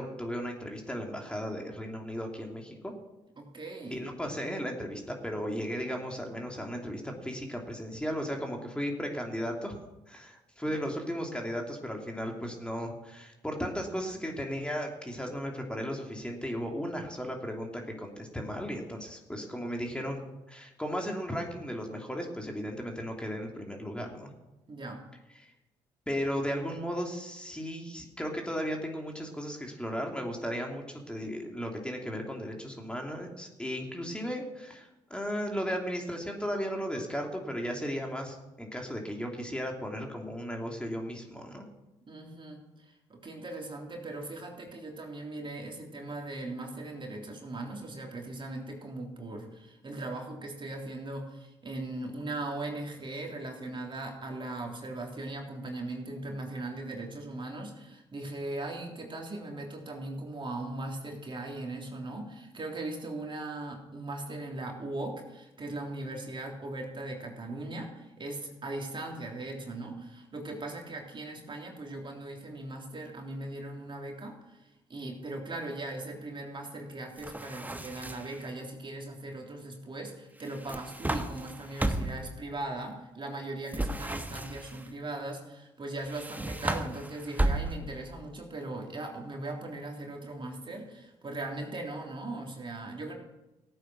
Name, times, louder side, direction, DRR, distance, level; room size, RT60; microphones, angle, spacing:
voice 1, 0.0-2.9 3.9-9.8 10.1-20.2 20.5-24.3 25.4-25.5 26.1-41.6, equal, 5° left, 1 dB, 2.9 m, -35 dB
voice 2, 3.4-4.1 10.7-10.8 24.7-25.0 42.1-93.1, right 2 dB, 40° right, 1 dB, 3.4 m, -39 dB
sound 1, 77.2-78.4 80.4-82.3 83.7-84.9 86.0-88.0, right 1 dB, 15° right, 1.4 m, -33 dB
15.5 x 9.0 x 6.3 m, 0.97 s
hypercardioid pair, 55°, 13 cm